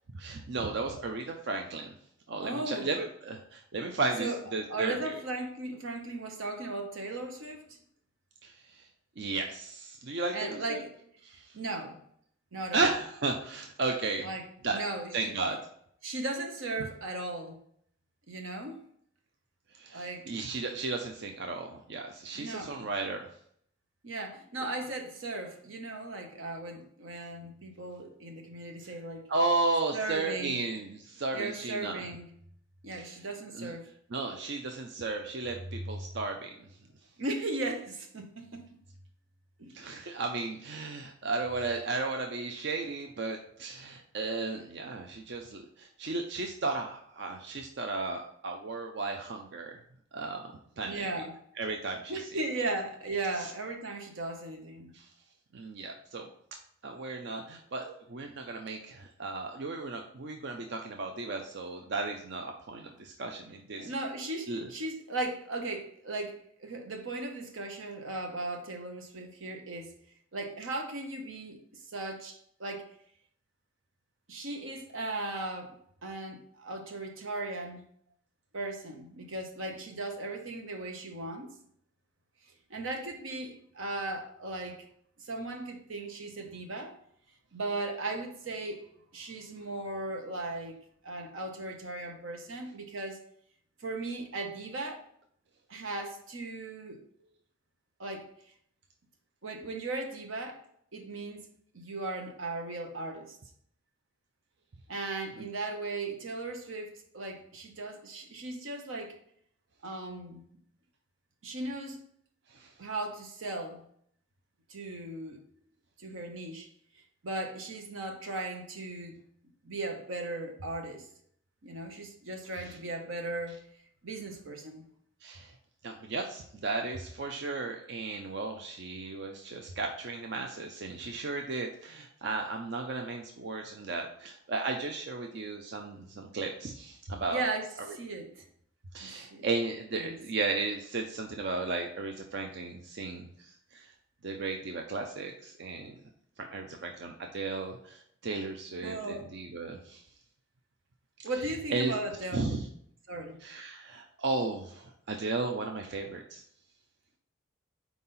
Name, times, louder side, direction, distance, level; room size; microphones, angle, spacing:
voice 1, 0.1-1.9 2.3-5.2 8.4-8.9 9.2-10.8 11.2-11.6 12.7-14.3 14.6-14.8 15.1-15.6 19.7-23.3 29.3-32.0 33.0-33.1 33.5-33.7 34.1-36.7 39.7-49.8 50.1-51.1 51.6-52.1 53.4-53.5 54.9-55.1 55.5-56.3 56.8-63.9 64.5-64.7 112.5-112.7 122.5-122.8 125.2-125.5 125.8-137.4 137.9-138.0 138.9-143.9 144.2-146.0 146.4-150.0 151.7-151.9 152.3-152.7 153.4-156.4, right 3 dB, 60° right, 0.5 m, -34 dB
voice 2, 2.4-2.9 4.2-4.4 4.7-7.8 10.1-10.9 11.5-12.0 12.5-12.9 14.2-15.3 16.0-17.6 18.3-18.8 19.9-20.3 22.3-22.9 24.0-29.3 29.9-30.7 31.3-32.3 32.8-33.9 35.8-36.1 37.2-38.7 39.6-39.7 50.9-51.4 52.1-54.9 63.8-69.9 70.3-71.6 71.9-72.9 74.3-75.8 76.0-77.8 78.5-81.5 82.7-84.9 85.2-86.9 87.5-88.9 89.1-90.8 91.0-93.2 93.8-95.0 95.7-97.0 98.0-98.3 99.4-100.6 100.9-101.4 101.7-103.4 104.9-109.2 109.8-110.6 111.4-112.0 112.8-113.8 114.7-115.4 116.0-116.7 117.2-119.2 119.6-121.1 121.6-123.6 124.0-124.8 137.3-138.5 139.0-139.4 140.0-140.2 148.8-149.3 151.2-152.6 153.1-153.4, right 2 dB, 85° right, 1.0 m, -37 dB
4.7 x 4.1 x 5.6 m
head